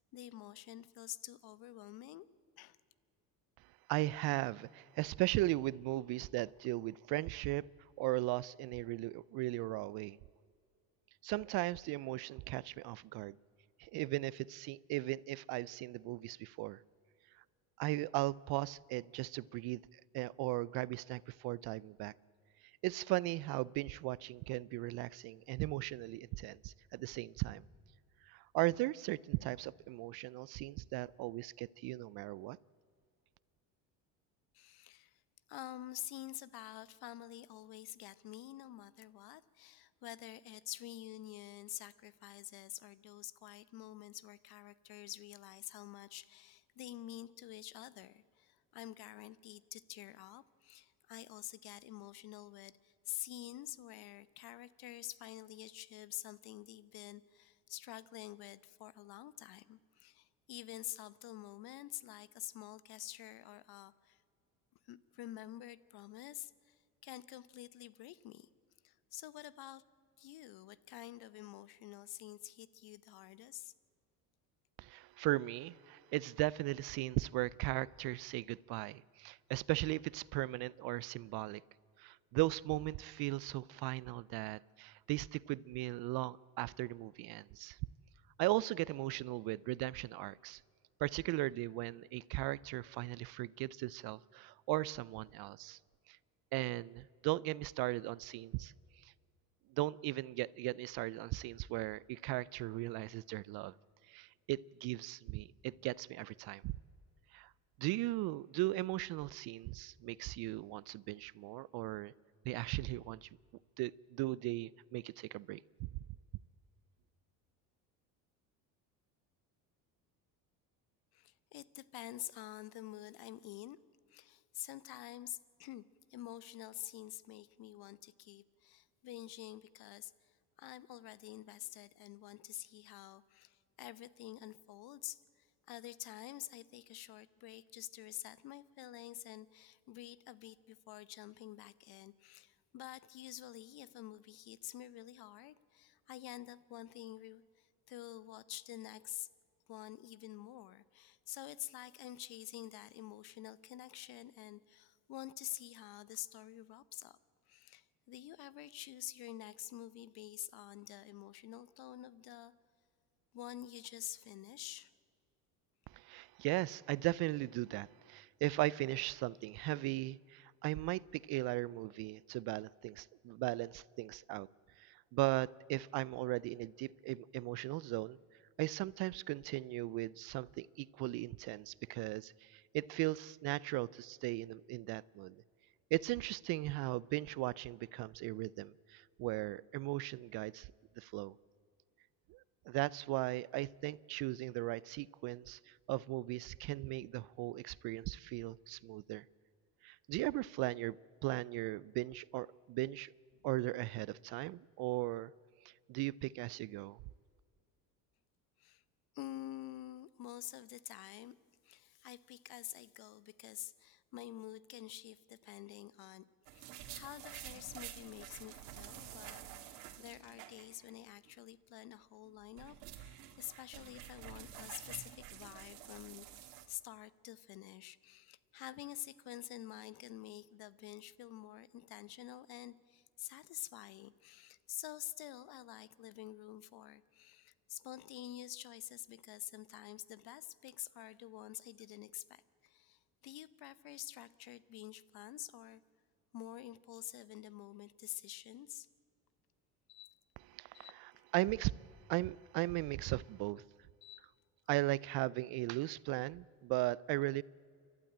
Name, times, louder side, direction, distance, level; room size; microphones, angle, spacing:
voice 1, 0.1-2.3 2.6-2.8 34.5-35.2 35.5-64.2 64.8-68.5 68.8-69.8 70.2-73.7 121.1-123.8 124.1-125.8 126.1-149.3 149.7-157.2 157.5-162.5 163.3-164.9 208.6-208.8 209.1-211.3 211.6-216.2 216.5-245.8 246.3-248.9 249.9-250.2 250.7-251.2 254.0-254.3, left 15 dB, 55° left, 1.0 m, -48 dB
voice 2, 3.9-7.6 8.0-10.2 11.2-13.4 13.8-16.8 17.8-19.8 20.1-22.1 22.8-27.6 28.3-32.6 74.8-81.6 82.0-87.8 88.4-90.6 91.0-95.8 96.1-96.2 96.5-98.7 99.0-99.1 99.7-103.7 104.1-106.8 107.3-107.5 107.8-112.1 112.4-113.3 113.8-115.9 165.9-174.5 174.8-178.2 178.6-185.4 185.9-191.3 192.3-199.2 199.8-201.0 201.2-203.1 203.4-205.3 205.6-207.0 250.5-251.7 252.1-253.6 254.7-257.4, right 19 dB, 55° right, 0.6 m, -37 dB
sound 1, 216.4-220.9 221.2-221.3 222.2-226.7, right 12 dB, 80° right, 2.0 m, -50 dB
29.5 x 12.5 x 8.6 m
supercardioid pair, 85°, 45 cm